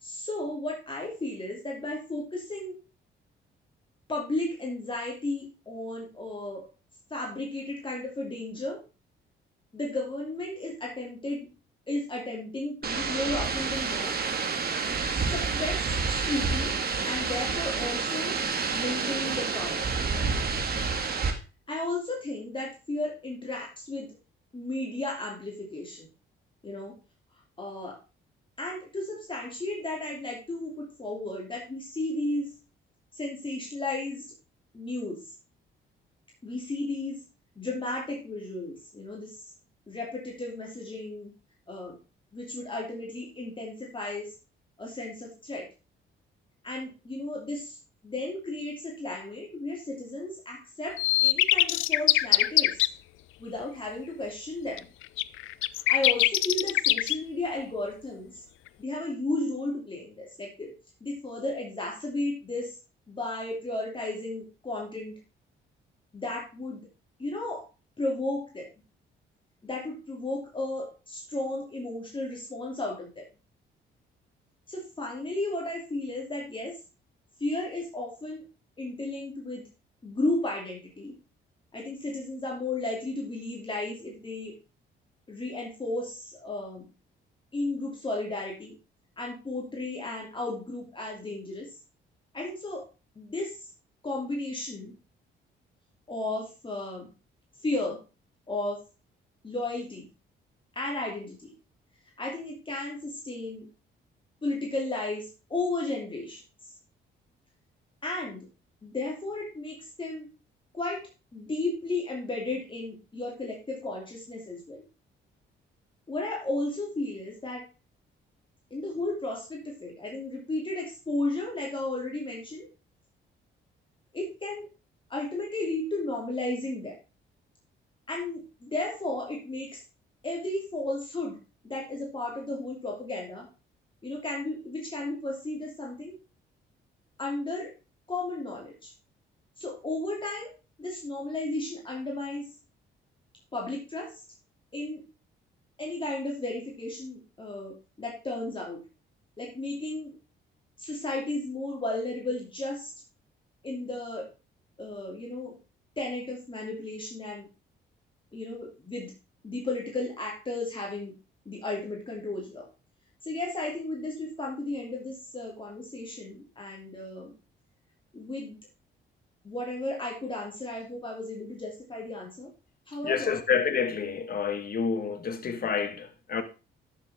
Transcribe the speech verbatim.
So, what I feel is that by focusing public anxiety on a fabricated kind of a danger, the government is attempted is attempting to more often than not suppress scrutiny and therefore also maintain the power. I also think that fear interacts with media amplification, you know. Uh, and to substantiate that, I'd like to put forward that we see these sensationalized news, we see these dramatic visuals, you know, this repetitive messaging, uh, which would ultimately intensifies a sense of threat. And you know, this then creates a climate where citizens accept any kind of false narratives without having to question them. I also feel that social media algorithms, they have a huge role to play in this. Like they, they further exacerbate this by prioritizing content that would, you know, provoke them, that would provoke a strong emotional response out of them. So finally, what I feel is that yes, fear is often interlinked with group identity. I think citizens are more likely to believe lies if they reinforce um, in-group solidarity and portray an out-group as dangerous. I think so. This combination of uh, fear, of loyalty, and identity, I think it can sustain political lies over generations. And therefore, it makes them quite deeply embedded in your collective consciousness as well. What I also feel is that in the whole prospect of it, I think repeated exposure, like I already mentioned, it can ultimately lead to normalizing them. And therefore, it makes every falsehood that is a part of the whole propaganda, you know, can be, which can be perceived as something under common knowledge. So over time, this normalization undermines public trust in any kind of verification uh, that turns out, like making societies more vulnerable just in the uh, you know tenet of manipulation and you know with the political actors having the ultimate control here. So yes, I think with this we've come to the end of this uh, conversation, and uh, with whatever I could answer, I hope I was able to justify the answer. Yes, yes, However, definitely. Uh, you justified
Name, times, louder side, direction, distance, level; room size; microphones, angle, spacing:
voice 1, 0.0-2.8 4.1-6.7 7.1-8.8 9.7-11.5 11.9-14.2 15.1-16.8 17.0-18.4 18.7-19.9 21.7-24.2 24.5-26.1 26.6-27.0 27.6-28.0 28.6-32.5 33.1-34.3 34.7-35.2 36.4-37.2 37.6-39.5 39.9-41.3 41.7-42.0 42.3-44.3 44.8-45.7 46.6-47.8 48.0-52.9 53.4-54.9 55.9-58.4 58.8-60.7 61.0-62.7 63.1-65.2 66.1-66.9 67.2-67.6 68.0-68.7 69.6-73.2 74.7-76.8 77.4-78.5 78.8-79.7 80.0-81.1 81.7-84.5 85.3-86.9 87.5-88.7 89.2-91.8 92.3-92.9 93.1-93.7 94.0-94.9 96.1-97.1 97.6-98.0 98.5-98.8 99.4-100.1 100.7-101.5 102.2-103.7 104.4-106.4 108.0-108.5 108.8-110.3 110.7-114.8 116.1-117.6 118.7-122.7 124.1-124.7 125.1-126.9 128.1-129.8 130.2-133.5 134.0-136.2 137.2-137.7 138.1-138.9 139.6-140.5 140.8-142.5 143.5-144.2 144.7-145.0 145.8-148.8 149.4-150.2 150.8-152.9 153.6-154.3 154.8-155.6 156.0-157.5 158.3-159.1 159.4-161.1 161.4-162.7 163.2-167.3 168.1-168.6 169.4-172.5 172.9-173.4, left 2 dB, 25° left, 2.9 m, -34 dB
sound 1, 12.8-21.3, right 5 dB, 50° right, 2.0 m, -29 dB
sound 2, 51.0-52.9 54.8-54.9 55.2-57.1, left 17 dB, 90° left, 0.4 m, -22 dB
voice 2, 173.0-176.4, left 6 dB, 50° left, 1.6 m, -28 dB
12.0 x 6.9 x 3.6 m
cardioid pair, 90°, 20 cm